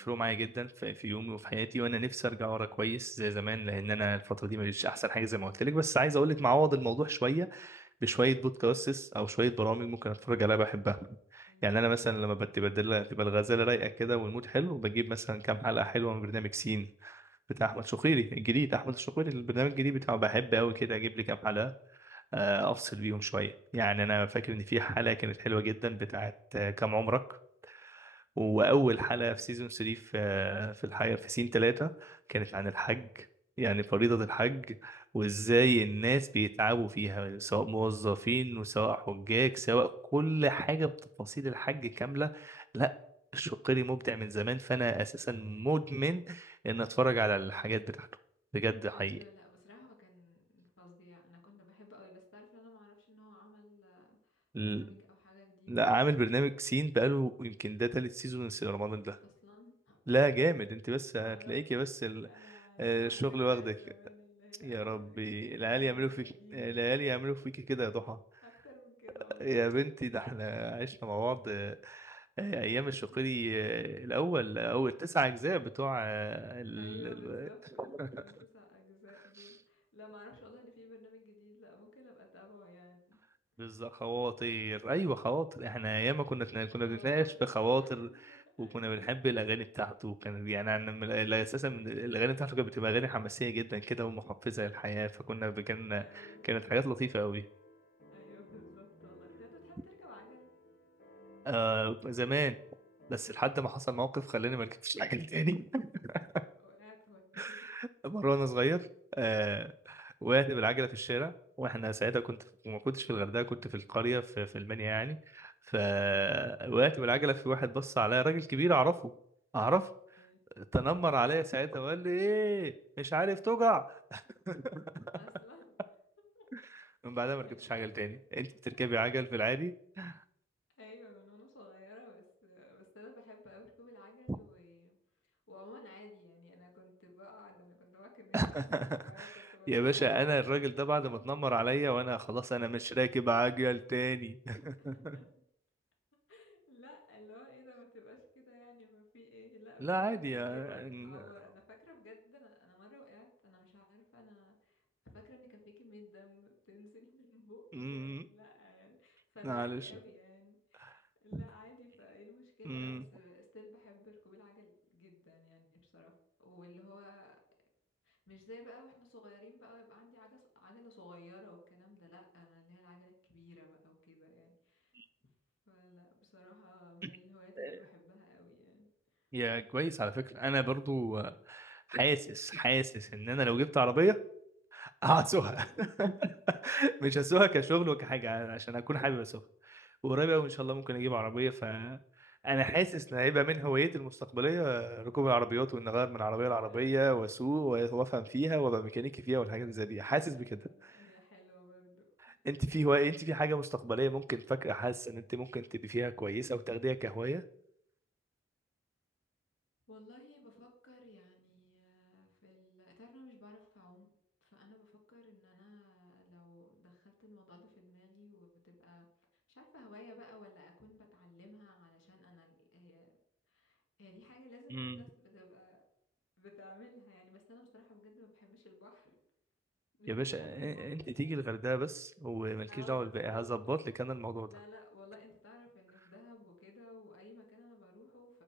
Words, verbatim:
فرقوا معايا جدا في, في يومي وفي حياتي، وانا نفسي ارجع ورا كويس زي زمان، لان انا الفتره دي مش احسن حاجه زي ما قلت لك. بس عايز اقول لك معوض الموضوع شويه بشويه بودكاستس او شويه برامج ممكن اتفرج عليها بحبها. يعني انا مثلا لما بتبدل تبقى الغزاله رايقه كده والمود حلو، بجيب مثلا كام حلقه حلوه من برنامج سين بتاع احمد شقيري الجديد. احمد شقيري البرنامج الجديد بتاعه بحب قوي كده، اجيب لي كام حلقه آه، افصل بيهم شويه. يعني انا فاكر ان في حلقه كانت حلوه جدا بتاعت آه، كام عمرك، واول حلقه في سيزون ثلاثة في آه، في الحقيقه في سين ثلاثة كانت عن الحج، يعني فريضه الحج وازاي الناس بيتعبوا فيها، سواء موظفين وسواء حجاج، سواء كل حاجه بتفاصيل الحج كامله. لا الشقيري مبدع من زمان، فانا اساسا مدمن ان اتفرج على الحاجات بتاعته بجد حقيقي. ايوه، لا بصراحة هو كان فظيع، انا كنت بحبه قوي. بس تعرف ان انا ما اعرفش ان هو عمل آه، ل- برنامج او حاجة لا جديدة عامل برنامج سين بقاله يمكن ده تالت سيزون رمضان ده. اصلا. لا جامد، انت بس طب والله. هتلاقيكي بس ال- انا آه، يا رب الشغل ما يبقاش واخدك. من ال- يا العيال ربي العيال يعملوا فيك، المستهترين. العيال يعملوا فيكي كده يا ضحى. اكتر من كده والله. يا بنتي ده احنا عشنا مع بعض آه، آه، ايام الشقيري آه، الاول اول تسع اجزاء بتوع آه، ال... ايوه ال... بالظبط، التسع اجزاء دول. لا ما اعرفش والله ان في برنامج جديد، لا ممكن ابقى اتابعه يعني. بالظبط خواطر، ايوه خواطر. احنا ايام ما كنا كنا بنتناقش في خواطر. خواطر، وكنا بنحب الاغاني بتاعته. وكان يعني أنا من ال- اساسا من الاغاني بتاعته كانت بتبقى اغاني حماسيه جدا كده ومحفزه للحياه، فكنا كان ايوه كانت حاجات لطيفه قوي. ايوه بالظبط والله. طب انت بتحب تركب عجل؟ آه زمان، بس لحد ما حصل موقف خلاني ما ركبتش عجل تاني. وقعت ولا ايه؟ مرة وأنا صغير آه وقعت بالعجلة في الشارع، وإحنا ساعتها كنت وما كنتش في الغردقة، كنت في القرية في, في المنيا يعني. فوقعت بالعجلة، في واحد بص عليا راجل كبير أعرفه أعرفه ايه؟ تنمر عليا ساعتها وقال لي إيه مش عارف توجع. اصلا. من بعدها ما ركبتش عجل تاني. أنت بتركبي عجل في العادي؟ ايوه من وانا صغيره. بس بس انا بحب اوي ركوب العجل و... وعموما عادي يعني. انا كنت بقع لما كنت بقع كميه مواقف صغيره كنت يا باشا بتصور. أنا الراجل ده بعد ما اتنمر عليا وأنا خلاص أنا مش راكب عجل تاني. لا اللي هو ايه ده، ما تبقاش كده يعني، ما في ايه. لا لا بجد عادي بتصور. يعني. او انا فاكره بجد، انا انا مره وقعت، انا مش عارفه. انا فاكره ان كان في كميه دم بتنزل من بقي يعني. مم، لا يعني فاتضايقت معلش. قوي يعني. لا عادي، فايه المشكله؟ لا مم. بس ستيل بحب ركوب العجل جدا يعني بصراحه. واللي هو مش زي بقى واحنا صغيرين بقى يبقى عندي عجلة عجلة صغيرة والكلام ده. لا انا اللي هي العجلة الكبيرة بقى وكده يعني. فلا بصراحة من الهوايات اللي بحبها قوي يعني. يا كويس على فكرة، أنا برضو آه، حاسس حاسس إن أنا لو جبت عربية هسوقها. مش هسوقها كشغل وكحاجة، عشان أكون حابب أسوقها. وقريب أوي إن شاء الله ممكن أجيب عربية. فأنا حاسس إن هيبقى من هواياتي المستقبلية آه، ركوب العربيات، وإن أغير من عربية لعربية وأسوق وأفهم فيها وأبقى ميكانيكي فيها والحاجات زي دي. حاسس بكده. هي حلوة برضو. أنت في هواية، أنت في حاجة مستقبلية ممكن فاكرة حاسس إن أنت ممكن تبقي فيها كويسة وتاخديها كهواية؟ والله بفكر يعني آه، في ال... تعرف انا مش بعرف اعوم. فانا بفكر ان انا لو دخلت الموضوع ده في دماغي وتبقى مش عارفة هواية بقى ولا اكون بتعلمها علشان انا ال- هي هي دي حاجة لازم الناس امم بتبقى بتعملها يعني. بس انا بصراحة بجد ما بحبش البحر. يا مش باشا بحب آه، انت البحر. تيجي الغردقه بس ومالكيش دعوه اه بالباقي، بالظبط. هظبط لك انا الموضوع ده. لا لا والله انت تعرف ان في دهب وكده واي مكان انا بروحه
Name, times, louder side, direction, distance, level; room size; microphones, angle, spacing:
voice 1, 0.0-17.3 17.6-21.7 22.0-27.2 27.6-33.3 33.6-40.9 41.2-42.9 43.3-48.1 48.5-49.2 54.5-54.9 55.7-59.2 60.1-62.3 62.8-63.7 64.6-66.1 66.5-68.2 69.4-77.5 78.0-78.2 83.6-87.3 87.5-88.1 88.6-97.4 101.4-102.6 103.1-106.2 107.4-112.4 112.6-119.1 119.5-119.9 120.6-125.1 126.5-130.2 138.3-138.8 139.2-139.4 139.7-145.2 149.8-151.2 157.7-158.2 159.4-159.8 160.8-160.9 161.3-161.4 162.7-163.0 175.0-175.1 177.0-177.1 177.6-177.8 179.3-184.2 184.7-189.4 189.7-200.6 202.4-207.4 224.7-225.0 230.1-234.5, right 2 dB, 15° right, 0.3 m, -32 dB
voice 2, 11.5-12.0 19.5-20.1 35.3-35.7 48.9-55.9 59.2-60.0 61.0-61.6 62.3-66.9 67.4-67.5 68.4-70.1 72.4-72.7 73.0-73.5 76.7-83.2 83.6-83.8 86.7-87.9 88.3-89.1 91.7-92.2 96.0-96.5 98.1-100.5 106.6-107.7 120.2-120.4 125.2-125.8 126.3-126.5 127.4-128.2 128.7-129.0 130.8-135.0 135.5-141.5 142.2-142.3 144.8-145.3 146.3-154.8 155.1-166.1 166.4-167.4 168.0-174.9 175.7-178.9 179.2-179.3 196.4-197.1 199.4-199.7 200.3-203.2 209.9-214.1 214.4-219.1 219.5-223.1 223.5-225.8 226.4-229.2 230.0-231.5 232.7-233.8 234.4-238.4, left 2 dB, 80° left, 1.8 m, -56 dB
sound 1, 96.0-103.5, left 1 dB, 45° left, 0.8 m, -58 dB
6.6 x 5.0 x 6.0 m
head